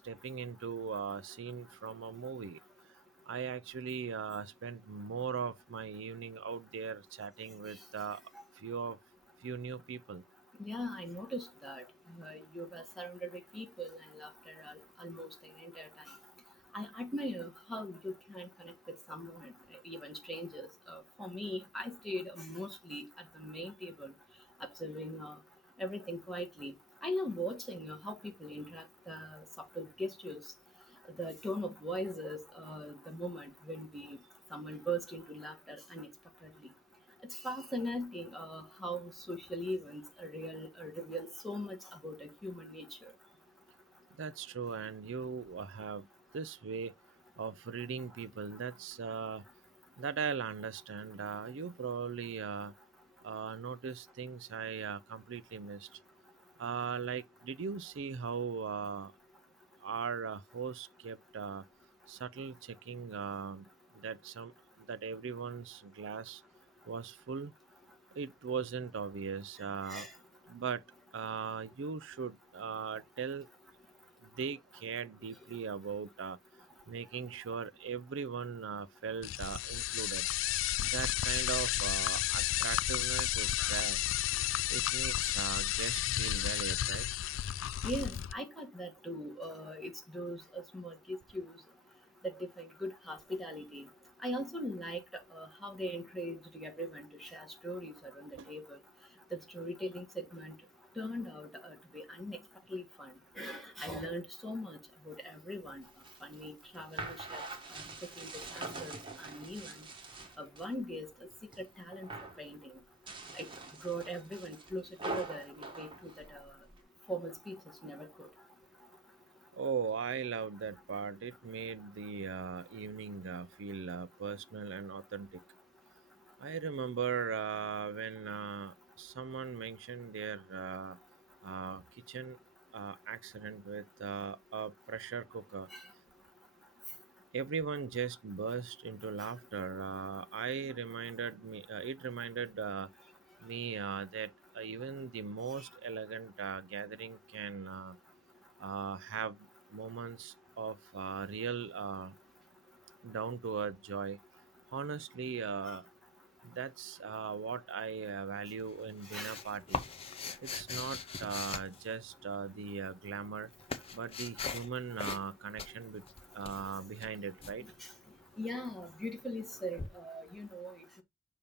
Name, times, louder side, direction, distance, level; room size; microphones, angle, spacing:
voice 1, 0.0-2.6 3.3-8.2 8.6-9.0 9.4-10.2 44.2-46.1 46.3-46.9 47.4-49.4 50.0-52.7 53.2-55.9 56.6-59.1 59.8-61.6 62.1-63.7 63.9-64.5 64.8-66.4 66.9-67.5 68.2-70.1 70.5-70.8 71.1-73.5 74.4-76.4 76.9-80.3 80.8-84.0 84.7-87.0 98.4-98.5 119.6-125.4 126.4-131.0 131.4-131.8 132.1-132.4 132.7-135.7 137.3-142.9 143.4-148.0 148.6-152.1 153.0-154.2 154.7-155.9 156.4-159.8 160.4-163.5 163.9-166.0 166.3-167.6, right 6 dB, 70° right, 0.5 m, -39 dB
voice 2, 10.6-16.2 16.7-18.7 19.1-19.5 19.8-23.0 23.3-24.1 24.8-25.3 25.8-26.7 27.0-29.4 29.7-30.4 31.2-34.2 34.5-36.1 37.4-41.8 42.0-43.1 69.9-70.1 87.8-91.6 92.2-93.9 94.2-95.0 95.3-98.8 99.3-100.5 101.0-102.4 102.7-104.8 105.0-105.8 106.2-107.4 107.7-109.8 110.4-111.1 111.6-112.1 112.4-112.7 113.3-113.5 113.8-116.5 117.1-118.3 135.7-135.9 139.2-139.3 155.7-155.8 159.1-159.4 167.8-167.9 168.4-170.7, equal, ahead, 1.5 m, -41 dB
sound 1, 79.2-88.3, left 13 dB, 75° left, 0.3 m, -32 dB
sound 2, 105.8-110.7 111.1-111.6 111.9-112.4 112.9-116.8, right 2 dB, 25° right, 1.3 m, -44 dB
Lid of wooden box slipped open and closed, 158.6-162.4 163.1-164.7 165.0-165.3 165.6-167.5 169.8-169.9, left 5 dB, 30° left, 0.7 m, -41 dB
6.9 x 2.8 x 5.2 m
head